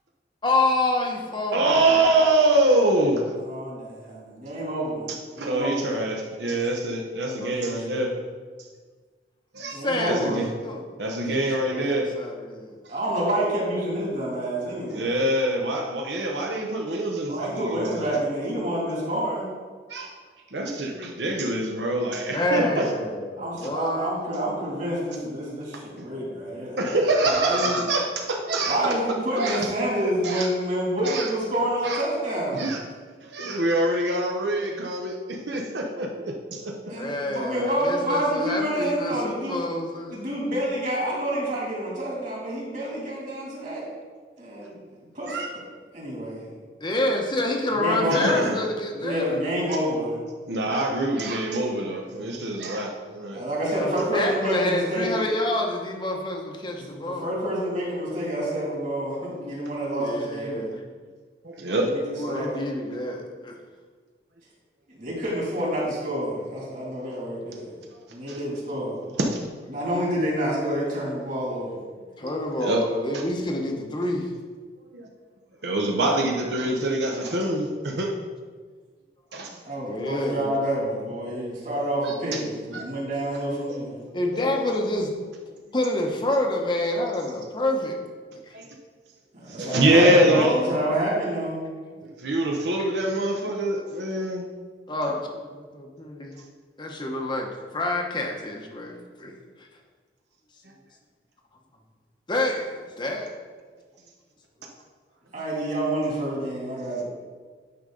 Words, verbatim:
Oh, you fall. Oh! Game over. So he tried. Yeah, that's the that's the game right there. That's the game. That's the game right there. I don't know why he kept using his dumb ass. Yeah, why? Well, yeah, why they put Williams in the fucking game? Williams back in there. He the one been scoring. That's just ridiculous, bro. Like, man, I'm so I'm, I'm convinced this this this shit rigged right here. Why are you putting in Sanders when when Williams was scoring on the touchdown? We already got a rig comment. Yeah, I mean, what was why was he running? No, the dude barely got. I know they trying to get him a touchdown, but he barely got down to that. And plus, anyway. Yeah, see, he could have run faster to get there. Yeah, game over. Nah, I agree with game over though. It's just right. Right. Like I said, the first person to make three hundred yards, these motherfuckers would catch the ball. The first person to make a mistake, I said, we're going to get him one that lost his game. Yep. Well, I give you that. They couldn't afford not to score. That's what I know that right there. And they didn't score. Not only did they not score, they turned the ball over. Turned the ball over. Yep. They at least couldn't get the three. It was about to get the three until they got the two. Oh, yeah, y'all better, boy. It started off with pitches. It went downhill from there. If Dak would have just put it in front of the man, that would have been perfect. Yeah, though. That's how it happened, though. If you would have floated that motherfucker, man. Oh, that shit look like fried catfish, right? That, that. All right, y'all won the first game. All right.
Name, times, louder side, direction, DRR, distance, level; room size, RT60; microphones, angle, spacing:
voice 1, 0.4-1.9 7.4-7.5 9.7-10.8 11.3-12.8 22.3-24.2 37.0-40.2 46.8-49.5 53.7-57.3 60.0-60.8 62.2-63.6 72.2-74.3 79.8-80.5 84.1-85.1 85.7-88.0 88.5-88.6 89.6-90.8 94.9-96.4 96.8-99.3 99.6-99.7 102.3-103.3, left 1 dB, 25° left, 1 dB, 0.8 m, -28 dB
voice 2, 1.5-3.2 5.4-8.1 9.5-9.7 10.0-10.5 11.0-12.1 14.9-18.2 19.9-20.1 20.5-22.9 26.0-26.1 26.8-28.8 29.4-29.6 30.2-30.5 31.0-31.3 31.8-32.0 32.5-32.8 33.2-36.7 45.3-45.5 48.1-48.6 50.5-53.4 61.4-61.9 68.3-68.4 69.2-69.3 72.2-72.3 72.6-72.8 73.1-73.2 74.9-75.1 75.6-78.1 79.3-79.5 82.0-82.1 82.7-82.8 83.7-83.8 84.3-84.4 88.5-88.7 89.5-90.6 92.0-94.4, right 1 dB, 75° right, 1 dB, 0.9 m, -24 dB
voice 3, 3.4-3.8 4.4-5.1 5.4-5.8 9.7-10.4 12.9-15.1 17.3-19.5 22.3-22.9 23.4-27.8 28.6-32.7 36.8-39.6 40.1-43.8 44.4-44.8 45.1-45.4 45.9-46.5 47.7-48.5 48.9-50.2 53.3-55.1 56.7-60.7 61.8-62.6 64.9-67.7 68.1-69.2 69.7-71.8 79.6-84.0 89.4-92.0 105.3-107.0, right 1 dB, 45° right, -4 dB, 2.5 m, -28 dB
9.5 x 5.4 x 3.8 m, 1.5 s
head